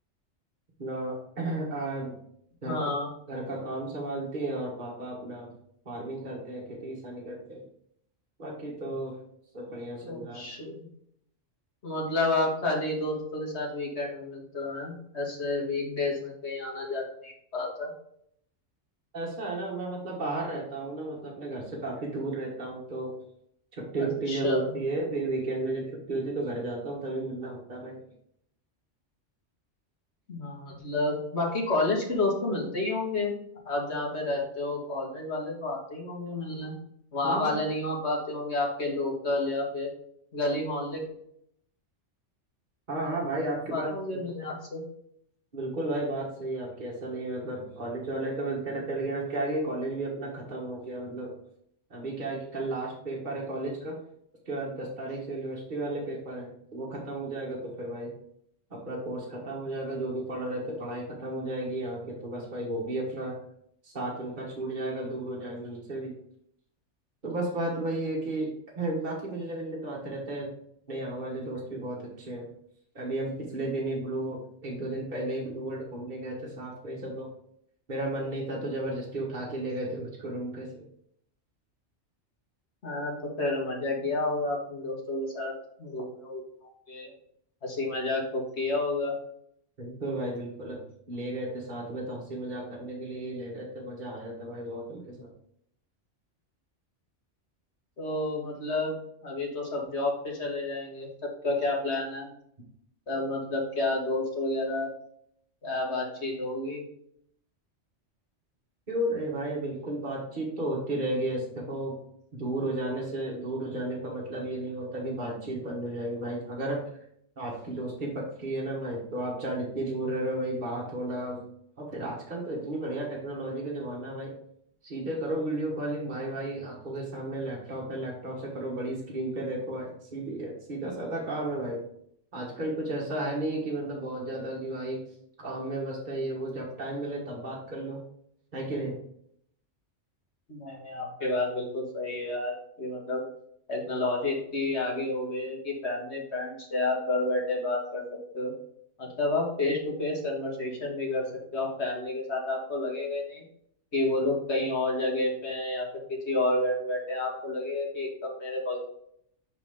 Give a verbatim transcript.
अपना आ, घर का हाँ। घर का काम संभालती हैं, और पापा अपना फार्मिंग करते हैं, खेती किसानी करते हैं। बाकी तो सब बढ़िया चल रहा है। अच्छा, मतलब आप खाली दोस्तों के साथ वीकेंड में मिलते हो हैं? ऐसे वीकडेज में कहीं आना जाना नहीं हो पाता? ऐसा है ना, मैं मतलब बाहर रहता हूँ ना, मतलब अपने घर से काफी दूर रहता हूँ, तो छुट्टी वुट्टी जब अच्छा। होती है, वी, वीकेंड में जब छुट्टी होती है तो घर जाता हूँ, तभी मिलना होता है भाई। हाँ, मतलब बाकी कॉलेज के दोस्त तो मिलते ही होंगे। आप जहाँ पे रहते हो कॉलेज वाले तो आते ही होंगे मिलने। वहाँ हाँ वाले नहीं हो पाते होंगे आपके लोकल या फिर गली मोहल्ले के? हाँ हाँ भाई, आपकी पाते बात होंगे सही। मिलने आपसे। बिल्कुल भाई, बात सही है आपकी। ऐसा नहीं है, मतलब कॉलेज वाले तो मिलते रहते हैं, लेकिन अब क्या है कि कॉलेज भी अपना खत्म हो गया, मतलब अभी क्या है कि कल लास्ट पेपर है कॉलेज का। उसके बाद दस तारीख से यूनिवर्सिटी वाले पेपर हैं, तो वो खत्म हो जाएगा तो फिर भाई अपना कोर्स खत्म हो जाएगा, जो भी पढ़ रहे थे पढ़ाई खत्म हो जाएगी आके, तो बस भाई वो भी अपना साथ उनका छूट जाएगा, दूर हो जाएंगे उनसे भी। तो बस बात वही है कि बाकी मिलने मिलने तो आते रहते हैं। अपने यहाँ वाले दोस्त भी बहुत अच्छे हैं। अभी हम पिछले दिन ही ब्लू एक दो दिन पहले ही ब्लू वर्ल्ड घूमने गए थे साथ में ही सब लोग। मेरा मन नहीं था तो जबरदस्ती उठा के ले गए थे मुझको रूम पे से। हाँ, तो फिर मजा किया होगा अपने दोस्तों के साथ, घूमे वूमे होंगे, हंसी मजाक खूब किया होगा। बिल्कुल भाई बिल्कुल, अब ले गए थे साथ में तो हंसी मजाक करने के लिए ही ले गए थे, मजा आया था भाई बहुत उनके साथ। तो मतलब अभी तो सब जॉब पे चले जाएंगे, सबका क्या प्लान है? तब मतलब क्या दोस्त वगैरह, क्या बातचीत होगी? क्यों नहीं भाई, बिल्कुल बातचीत तो होती रहेगी। ऐसे देखो, दूर हो जाने से दूर हो जाने का मतलब ये नहीं होता कि बातचीत बंद हो जाएगी भाई। अगर आपकी दोस्ती पक्की है ना भाई, तो आप चाहे जितनी दूर रह रहे हो भाई, बात होना। और फिर आजकल तो इतनी बढ़िया टेक्नोलॉजी का जमाना है भाई, सीधे करो वीडियो कॉलिंग भाई भाई आंखों के सामने लैपटॉप है, लैपटॉप से करो, बड़ी स्क्रीन पे देखो भाई, सीधी है, सीधा साधा काम है भाई। आजकल कुछ ऐसा है नहीं कि मतलब बहुत ज्यादा कि भाई काम में व्यस्त है ये वो, जब टाइम मिले तब बात कर लो, है कि नहीं। नहीं नहीं, आपकी बात बिल्कुल सही है यार कि मतलब टेक्नोलॉजी इतनी आगे हो गई है कि फैमिली फ्रेंड्स से आप घर बैठे बात कर सकते हो। मतलब आप फेस टू फेस कन्वर्सेशन भी कर सकते हो आप फैमिली के साथ। आपको लगेगा ही नहीं कि वो लोग कहीं और जगह पे हैं या फिर किसी और घर में बैठे हैं, आपको लगेगा कि एकदम मेरे बगल में।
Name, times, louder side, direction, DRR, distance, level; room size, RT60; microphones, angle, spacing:
voice 1, 0.8-2.2 2.6-2.9 3.3-5.5 5.8-7.6 8.4-9.2 9.5-10.5 19.1-23.2 23.7-28.0 37.2-37.6 42.9-44.2 45.5-51.3 51.9-54.0 54.5-58.1 58.7-63.4 63.8-66.2 67.2-70.5 70.9-72.5 72.9-77.3 77.9-80.8 89.8-90.8 91.1-95.3 108.9-112.0 112.4-116.8 117.4-121.4 121.8-124.3 124.8-131.8 132.3-135.0 135.4-138.0 138.5-139.0, right 2 dB, 45° right, -3 dB, 1.5 m, -33 dB
voice 2, 2.6-3.1 10.0-10.8 11.8-17.9 24.0-24.7 30.3-33.3 33.7-36.7 37.1-39.9 40.3-41.0 43.7-44.8 82.8-85.5 85.8-87.1 87.6-89.2 98.0-99.0 99.2-101.1 101.4-102.3 103.1-104.9 105.6-106.8 140.5-143.2 143.7-148.0 148.3-148.5 149.0-151.2 151.5-153.4 153.9-158.8, left 2 dB, 65° left, -1 dB, 2.1 m, -30 dB
5.9 x 5.7 x 3.7 m, 0.69 s
omnidirectional pair, 1.2 m